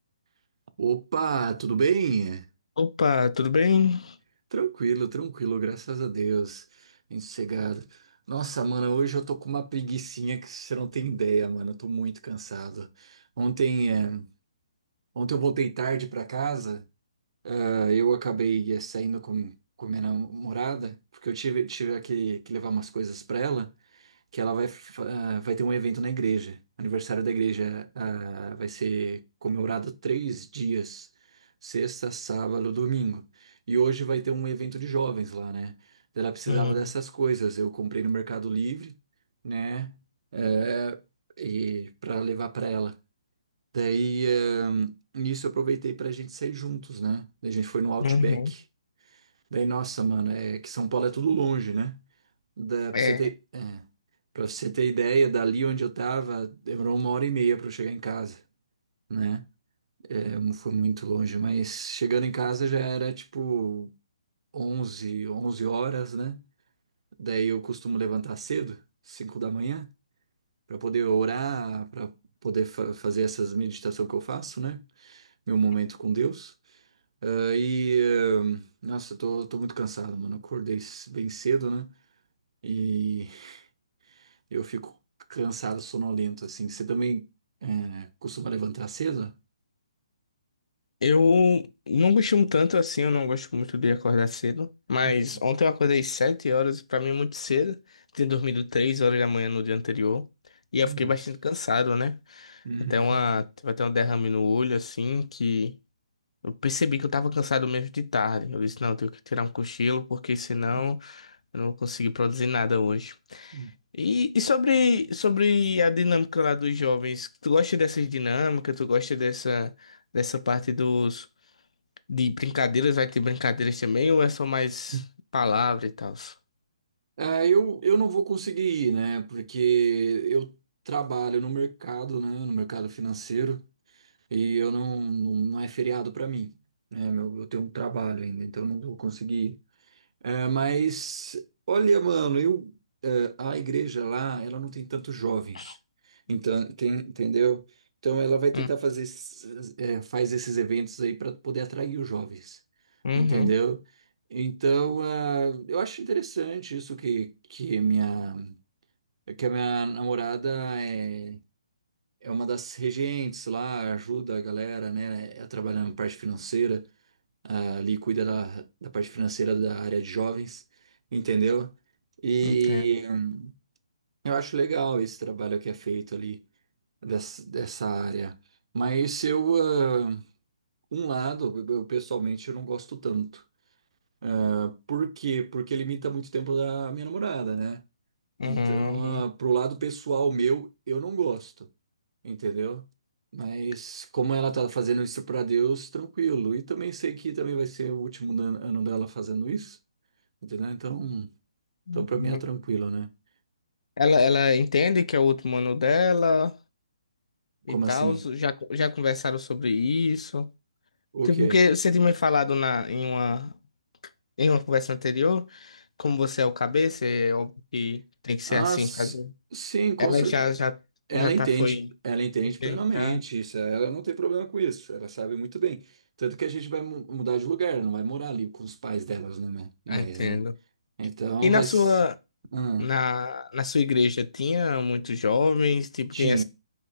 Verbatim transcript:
Opa, tudo bem? Opa, tudo bem? Tranquilo, tranquilo, graças a Deus. Bem sossegado. Nossa, mano, hoje eu tô com uma preguicinha que você não tem ideia, mano. Eu tô muito cansado. Ontem, é, ontem eu voltei tarde pra casa. ah, eu acabei é, saindo com, com minha namorada, porque eu tive, tive que, que levar umas coisas pra ela, que ela vai, fa- ah, vai ter um evento na igreja. Aniversário da igreja ah, vai ser comemorado três dias, sexta, sábado, domingo. E hoje vai ter um evento de jovens lá, né? Ela precisava Uhum. dessas coisas. Eu comprei no Mercado Livre, né? É, e para levar para ela. Daí, é, nisso eu aproveitei pra gente sair juntos, né? Daí a gente foi no Uhum. Outback. Daí, nossa, mano, é que São Paulo é tudo longe, né? Da, pra você É, ter, é, pra você ter ideia, dali onde eu tava, demorou uma hora e meia pra eu chegar em casa, né? É, não foi muito longe, mas chegando em casa já era tipo onze onze horas, né? Daí eu costumo levantar cedo, cinco da manhã, pra poder orar, pra poder fa- fazer essas meditações que eu faço, né? Meu momento com Deus. Ah, e, ah, nossa, eu tô, tô muito cansado, mano. Acordei bem cedo, né? E eu fico cansado, sonolento, assim. Você também é, costuma levantar cedo? eu não costumo tanto assim, eu não gosto muito de acordar cedo, mas Uhum. ontem eu acordei sete horas, pra mim é muito cedo, tinha dormido três horas da manhã no dia anterior, e eu fiquei Nossa. bastante cansado, né? Até Uhum. uma, teve até um derrame no olho, assim, que eu percebi que eu tava cansado mesmo de tarde. Eu disse, não, eu tenho que tirar um cochilo, porque senão eu não vou conseguir produzir nada hoje. Uhum. E, e sobre, sobre a dinâmica lá dos jovens, tu gosta dessas dinâmicas, tu gosta dessa, dessa parte dos, de brincadeiras, vai ter brincadeiras também, ou é só mais palavra e tal? Ah, eu, eu não vou conseguir ir, né? Porque eu trabalho no mercado, né? No mercado financeiro e eu não, não, não é feriado para mim, né? Meu, eu tenho um trabalho ainda, então eu não vou conseguir ir. É, mas, olha, mano, eu, é, a igreja lá, ela não tem tantos jovens, então, tem, entendeu? Então ela vai Hum. tentar fazer, esses- é, faz esses eventos aí para poder atrair os jovens, Uhum, entendeu? Então, ah, eu acho interessante isso que, que minha, que a minha namorada é, é uma das regentes lá, ajuda a galera, né, a trabalhar na parte financeira ali cuida da, da parte financeira da área de jovens, entendeu? entendo. E eu acho legal esse trabalho que é feito ali dessa, dessa área. Mas eu, ah, um lado, eu pessoalmente eu não gosto tanto. Ah, por quê? Porque limita muito tempo da minha namorada, né? Então, Uhum. ah, pro lado pessoal meu, eu não gosto, entendeu? Mas como ela tá fazendo isso para Deus, tranquilo. E também sei que também vai ser o último an- ano dela fazendo isso, entendeu? Então, então para mim é Uhum. tranquilo, né? Ela, ela entende que é o último ano dela e Como tal, assim? já, já conversaram sobre isso. O Tipo, quê? porque você tinha me falado na, em uma em uma conversa anterior, como você é o cabeça, é óbvio que tem que ser Ah, assim, s- fazer. sim, com Ela já, certeza. já, Ela já tá, entende, foi. ela entende Entende já? plenamente isso. Ela não tem problema com isso. Ela sabe muito bem. Tanto que a gente vai mu- mudar de lugar, não vai morar ali com os pais delas, né? né? Ah, Mas, né? entendo. E Então na vai. s- sua, Ah, na, na sua igreja tinha muitos jovens, tipo, tinha, tinha.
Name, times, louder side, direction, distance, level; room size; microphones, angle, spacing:
voice 1, 0.8-2.4 4.5-6.6 7.1-7.9 8.3-14.3 15.2-16.9 17.4-19.5 19.8-20.9 21.2-23.7 24.3-31.1 31.6-33.2 33.7-35.8 36.2-38.9 39.4-40.0 40.3-41.0 41.4-43.0 43.7-48.4 49.5-52.0 52.6-53.9 54.3-58.4 59.1-59.4 60.1-63.9 64.5-66.4 67.2-68.8 69.1-69.9 70.7-72.1 72.4-76.5 77.2-81.9 82.6-83.6 84.5-84.9 85.3-87.3 87.6-89.3 95.0-95.4 100.8-101.1 102.6-103.3 110.6-110.8 113.5-113.7 124.9-125.0 127.2-130.5 130.9-133.6 134.3-136.5 136.9-139.6 140.2-142.7 143.0-145.7 146.3-147.6 148.0-152.6 153.1-153.8 154.3-158.6 159.3-161.4 162.2-166.9 167.4-170.6 171.1-171.7 172.2-173.5 174.2-176.4 177.0-178.4 178.7-180.2 180.9-183.4 184.2-187.8 188.4-191.5 192.2-192.8 193.3-199.8 200.4-201.3 201.9-203.1 207.7-208.2 211.1-211.6 218.5-219.2 219.5-220.6 221.1-221.8 222.0-225.8 226.2-230.4 231.0-231.8 232.5-232.9 236.1-236.4, right 6 dB, 60° right, 0.4 m, -28 dB
voice 2, 2.8-4.1 36.5-36.9 48.0-48.5 52.9-53.2 91.0-97.8 98.1-100.3 100.7-102.6 102.9-105.7 106.4-111.3 111.5-113.6 113.9-119.7 120.1-121.3 122.1-125.0 125.3-126.3 145.6-145.7 146.3-146.4 148.5-148.7 153.0-153.5 172.4-172.9 188.4-189.2 201.9-202.4 204.0-206.6 207.7-210.5 211.3-213.5 214.4-219.3 220.0-220.7 221.1-221.9 222.6-223.2 229.9-230.5 231.4-232.1 232.8-236.4, left 5 dB, 80° left, 0.3 m, -25 dB
2.8 x 2.1 x 3.8 m
hypercardioid pair, 165°, 3 cm